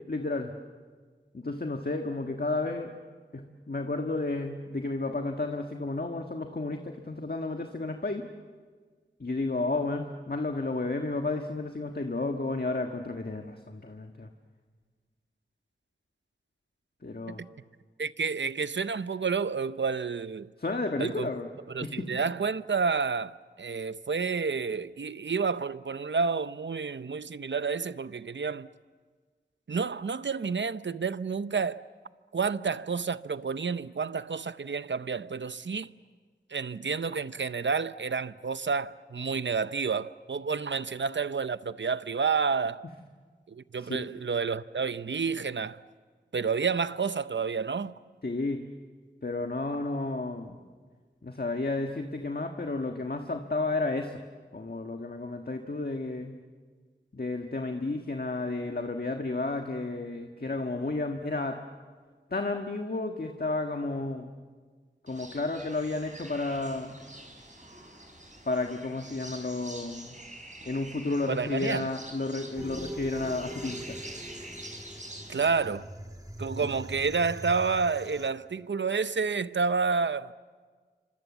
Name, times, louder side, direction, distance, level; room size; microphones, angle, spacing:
voice 1, 0.1-0.5 1.3-3.0 3.3-8.2 9.2-14.3 17.0-17.4 20.6-21.5 21.8-22.1 43.8-44.1 48.2-48.6 49.2-50.6 51.2-54.2 54.5-56.4 57.1-61.6 62.3-64.3 65.0-67.0 68.5-70.2 70.6-74.0 76.6-76.7, left 2 dB, 55° left, 1.5 m, -32 dB
voice 2, 18.0-20.5 21.0-21.3 21.7-28.7 29.7-31.8 32.3-35.9 36.5-42.8 43.5-45.8 46.3-47.9 71.3-71.9 75.3-75.9 76.4-80.3, right 5 dB, 75° right, 0.7 m, -30 dB
sound 1, 65.1-75.5, right 1 dB, 40° right, 5.6 m, -46 dB
sound 2, 72.5-78.3, right 1 dB, 20° right, 1.3 m, -42 dB
28.5 x 25.5 x 7.2 m
wide cardioid pair, 50°, 19 cm